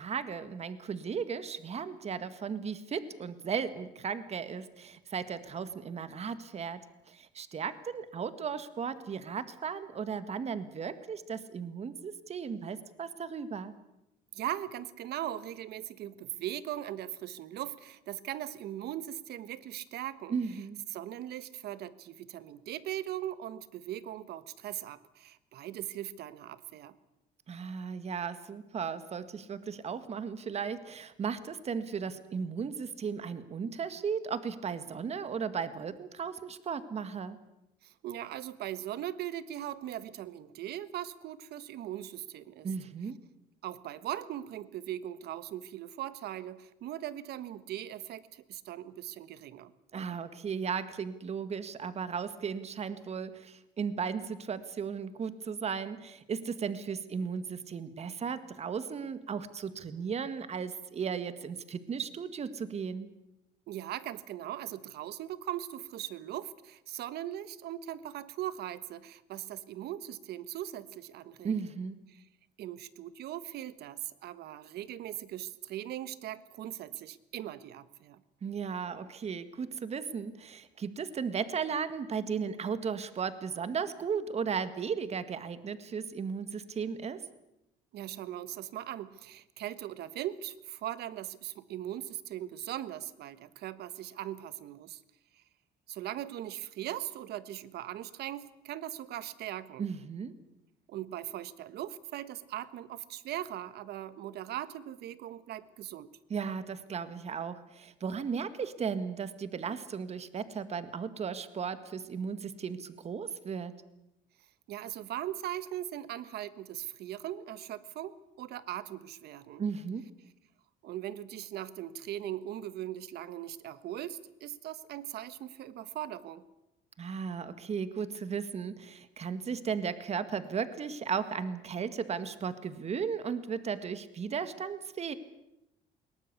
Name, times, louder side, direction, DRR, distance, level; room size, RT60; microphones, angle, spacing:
voice 1, 0.0-6.8 7.1-13.7 20.3-20.8 27.5-37.4 42.6-43.2 49.9-63.1 71.4-72.0 78.4-87.2 99.8-100.3 106.3-113.7 119.6-120.1 127.0-135.1, right 6 dB, 40° right, 13 dB, 1.7 m, -36 dB
voice 2, 14.3-20.4 20.9-26.9 37.8-42.7 43.6-49.7 63.7-71.5 72.1-72.2 72.6-78.2 87.9-95.0 95.3-95.4 95.9-99.8 100.9-106.1 114.7-119.6 120.8-126.4, right 12 dB, 70° right, 15 dB, 1.3 m, -40 dB
22.0 x 19.0 x 8.3 m, 0.89 s
cardioid pair, 110°, 17 cm